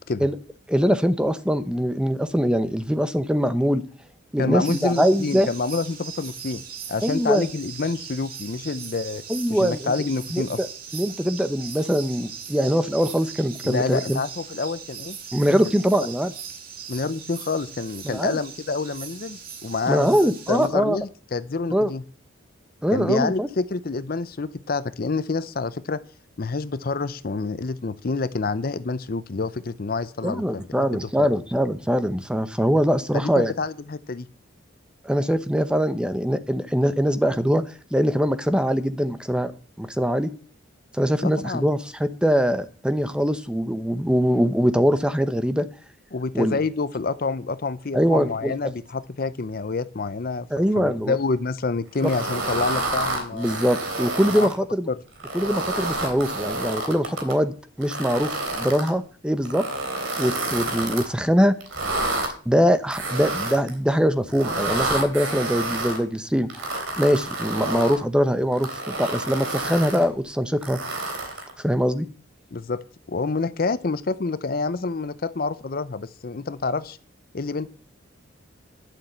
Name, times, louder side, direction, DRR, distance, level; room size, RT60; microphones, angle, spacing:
voice 1, 0.7-3.8 4.3-5.5 7.0-7.5 9.3-9.9 10.3-10.7 10.9-14.2 15.3-16.3 18.0-18.4 19.9-21.0 21.7-21.9 22.8-23.5 30.2-33.5 35.0-37.6 37.9-39.5 39.8-40.3 40.9-45.7 46.3-46.6 47.9-48.5 50.5-51.2 52.0-52.1 53.3-54.9 55.3-59.7 60.2-61.5 62.5-70.8 71.6-72.1, equal, 5° right, 11 dB, 0.8 m, -22 dB
voice 2, 4.4-6.6 6.9-9.2 9.5-10.6 13.6-15.2 16.9-22.0 22.9-26.0 26.4-30.4 30.9-31.3 33.1-34.3 41.2-41.7 46.1-53.6 54.3-54.5 54.9-55.0 72.5-72.8 73.1-77.0 77.3-77.7, left 4 dB, 50° left, 15 dB, 0.6 m, -27 dB
sound 1, 4.6-20.7, right 7 dB, 45° right, 2.1 m, -39 dB
creaky-leather, 52.0-54.5 55.1-57.3 57.8-58.9 59.4-61.1 61.6-62.3 62.9-63.7 64.3-66.0 66.5-68.0 68.5-70.0 70.6-71.5, right 2 dB, 90° right, 3.6 m, -29 dB
11.0 x 7.2 x 7.9 m, 0.40 s
head